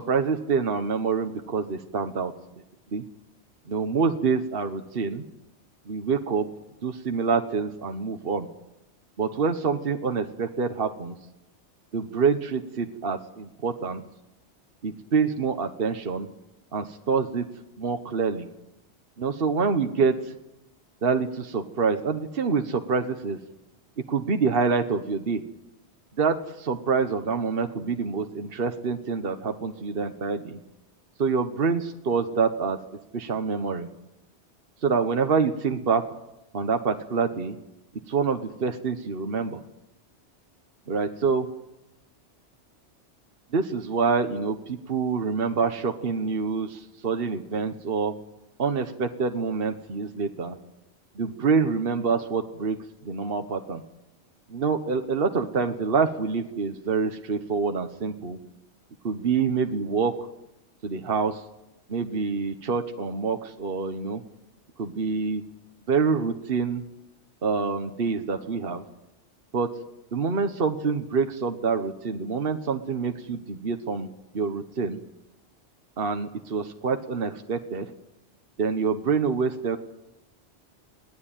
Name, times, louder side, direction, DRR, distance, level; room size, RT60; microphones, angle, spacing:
voice 1, 0.0-2.3 2.9-3.0 3.7-5.2 5.9-6.5 6.8-8.5 9.2-11.2 11.9-14.0 14.8-16.3 16.7-17.4 17.8-18.5 19.2-20.4 21.0-23.4 24.1-25.4 26.2-30.6 31.2-32.8 33.1-33.9 34.8-36.0 36.5-37.5 38.1-39.6 40.9-41.5 43.5-48.1 48.6-50.6 51.2-52.8 53.0-53.8 54.5-58.4 59.0-60.3 60.8-61.4 61.9-64.2 64.8-65.4 65.9-66.8 67.4-68.8 69.5-69.7 70.1-74.1 74.3-75.0 76.0-77.9 78.6-79.8, right 5 dB, 55° right, 7 dB, 1.4 m, -26 dB
21.5 x 18.0 x 9.0 m, 0.89 s
omnidirectional pair, 1.2 m